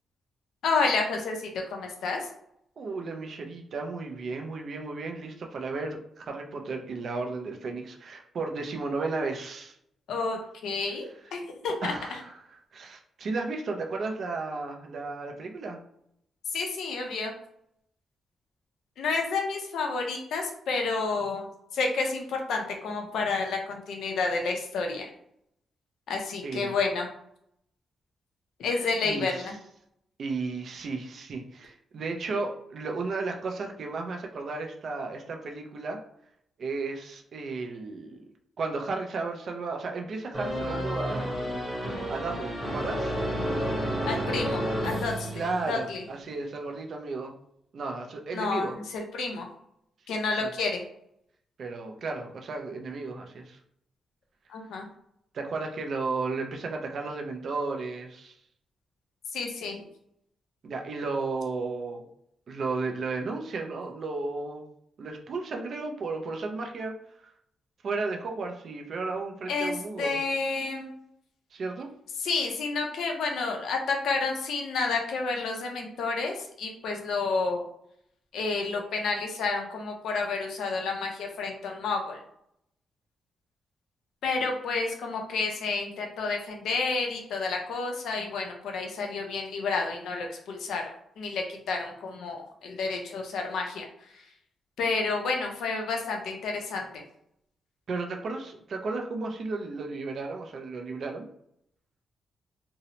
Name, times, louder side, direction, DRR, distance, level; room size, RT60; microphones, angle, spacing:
voice 1, 0.6-2.3 10.1-12.2 16.5-17.3 19.0-25.1 26.1-27.1 28.6-29.5 44.0-45.3 45.7-46.0 48.3-49.5 50.1-50.8 54.5-54.8 59.3-59.8 69.5-69.7 70.0-70.9 72.2-77.6 78.3-82.2 84.2-93.8 94.8-96.9, left 4 dB, 75° left, 2 dB, 0.5 m, -30 dB
voice 2, 2.8-9.8 11.2-11.3 11.8-15.8 26.4-26.8 29.0-29.5 30.2-36.0 36.6-38.2 38.6-41.4 42.1-43.1 45.3-47.3 47.7-48.8 50.4-50.5 51.6-53.6 55.3-58.4 60.6-62.1 62.5-64.6 65.0-66.9 67.2-67.3 67.8-70.2 71.5-71.9 97.9-101.3, right 3 dB, 45° right, 2 dB, 0.4 m, -34 dB
sound 1, 40.3-46.0, equal, 5° right, 0.9 m, -31 dB
2.7 x 2.0 x 2.8 m, 0.74 s
wide cardioid pair, 180°, 0 cm